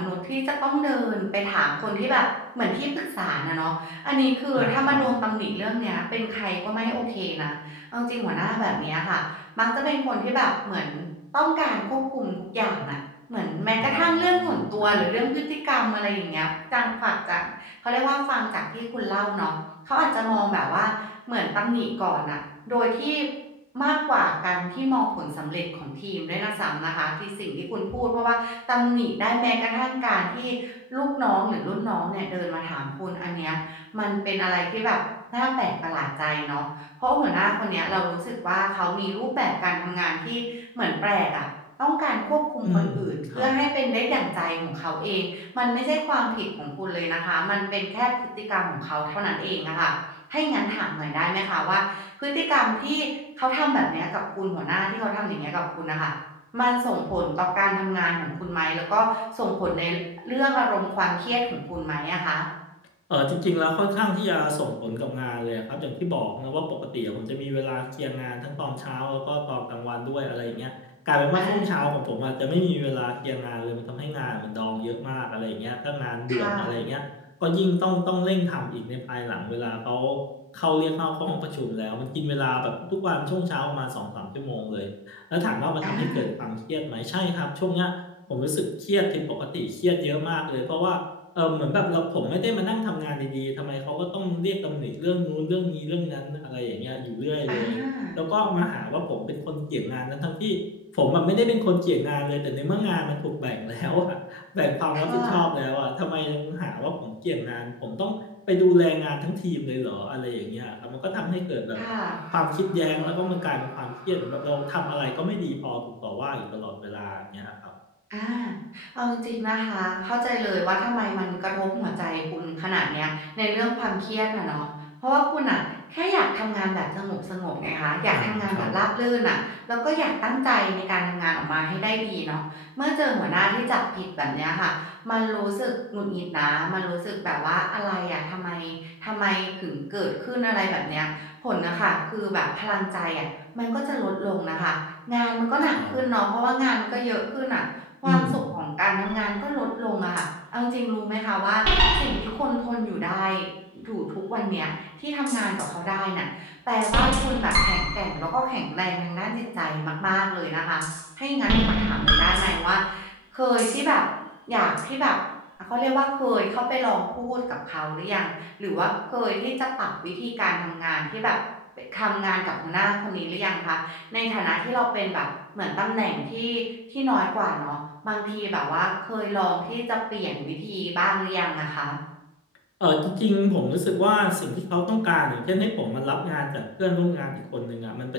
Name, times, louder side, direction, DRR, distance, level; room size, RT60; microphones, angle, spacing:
voice 1, 0.0-2.3 2.6-11.1 11.3-13.0 13.3-19.5 19.9-22.4 22.7-23.3 23.7-35.0 35.3-41.4 41.8-48.1 48.4-49.9 50.3-53.1 53.4-56.1 56.5-62.5 71.3-71.7 76.3-76.7 85.8-86.3 97.5-98.2 105.1-105.4 111.7-112.2 118.1-124.7 125.0-143.3 143.5-144.8 145.1-148.3 148.5-150.2 150.5-153.5 153.7-160.8 161.2-164.0 164.5-165.2 165.6-171.4 171.9-175.3 175.5-177.8 178.0-182.0, right 1 dB, 15° right, -4 dB, 0.5 m, -26 dB
voice 2, 4.5-5.0 13.8-14.6 14.9-15.0 42.6-43.5 63.1-70.7 71.1-77.0 77.4-80.2 80.5-87.9 88.3-91.0 91.4-97.8 98.2-100.6 100.9-108.2 108.5-111.8 112.3-117.7 128.1-128.7 145.7-145.9 148.0-148.4 161.5-162.5 182.8-188.1, left 2 dB, 60° left, 4 dB, 0.4 m, -26 dB
Screaming, 111.8-115.6, right 1 dB, 45° right, 0.8 m, -45 dB
sound 1, 149.0-149.5 150.2-150.3 151.6-152.6 155.3-155.7 156.8-158.4 160.8-161.1 161.5-163.0 163.6-163.9 164.8-164.9, right 1 dB, 85° right, 0.7 m, -24 dB
2.6 x 2.0 x 2.8 m, 0.88 s
head